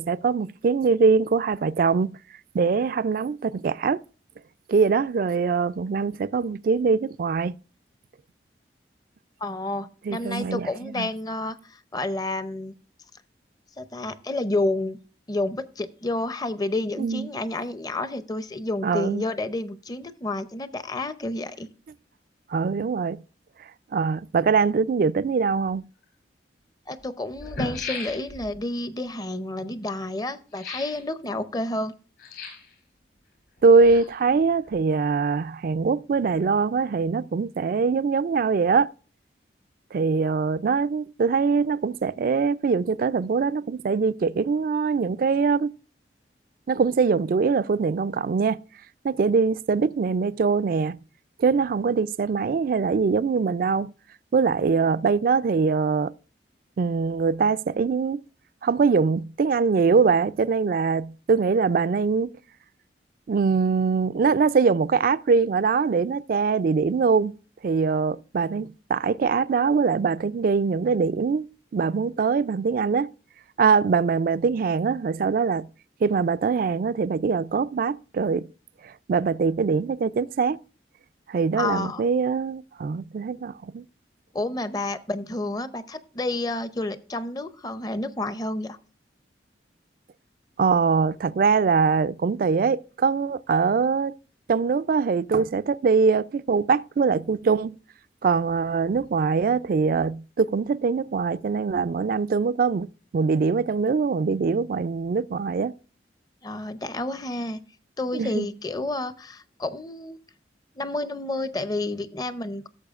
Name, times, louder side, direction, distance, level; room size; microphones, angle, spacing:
voice 1, 0.0-2.2 2.5-4.0 4.7-7.5 10.1-11.1 17.0-17.3 18.8-19.2 22.5-23.2 23.9-25.9 33.6-38.9 39.9-45.7 46.7-48.6 49.0-51.0 51.4-53.9 54.3-56.1 56.8-58.2 58.6-62.3 63.3-67.3 67.6-71.5 71.7-73.1 73.6-75.7 76.0-78.5 78.8-80.6 81.3-83.8 90.6-94.2 94.5-97.8 98.2-105.7 108.1-108.5, right 5 dB, 50° right, 0.3 m, -23 dB
voice 2, 9.4-12.7 13.8-15.0 15.3-21.7 26.9-31.9 81.6-82.0 84.3-88.8 106.4-107.6 108.0-110.2 110.8-112.7, left 2 dB, 20° left, 0.6 m, -30 dB
sound 1, 26.0-26.1 27.0-27.1 27.3-28.6 30.5-31.0 32.2-32.7 33.6-34.4 34.7-34.8, left 3 dB, 65° left, 5.3 m, -36 dB
16.5 x 7.0 x 2.4 m
head